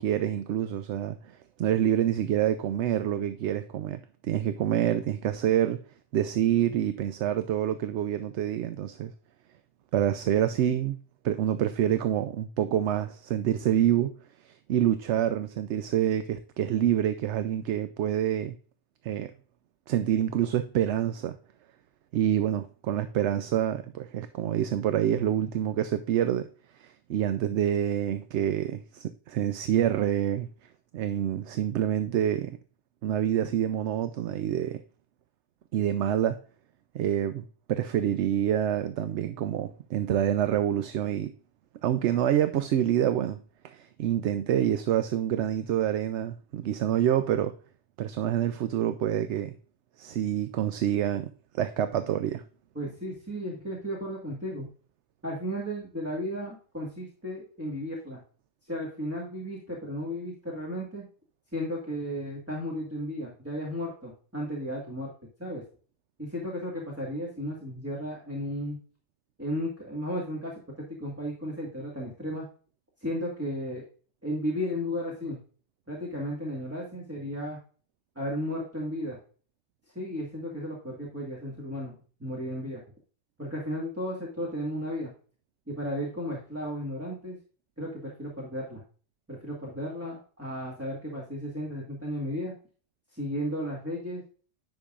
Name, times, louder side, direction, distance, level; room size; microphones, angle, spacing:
voice 1, 0.0-5.8 6.1-9.1 9.9-11.0 11.2-14.1 14.4-18.6 19.0-19.3 19.9-21.3 22.1-26.5 26.8-30.5 30.9-32.6 33.0-34.8 35.7-36.4 36.9-41.3 41.8-47.5 48.0-49.5 50.0-51.3 51.5-52.4, right 10 dB, 75° right, 0.9 m, -27 dB
voice 2, 52.8-54.7 55.2-58.2 58.7-61.1 61.5-65.1 65.4-65.6 66.2-68.8 69.4-72.5 73.0-73.8 74.2-75.4 75.9-77.6 78.2-79.2 80.0-81.9 82.2-82.8 83.4-85.1 85.7-87.4 87.8-88.8 89.3-92.5 93.1-94.2, equal, 10° right, 1.9 m, -34 dB
10.0 x 6.1 x 2.4 m
omnidirectional pair, 1.2 m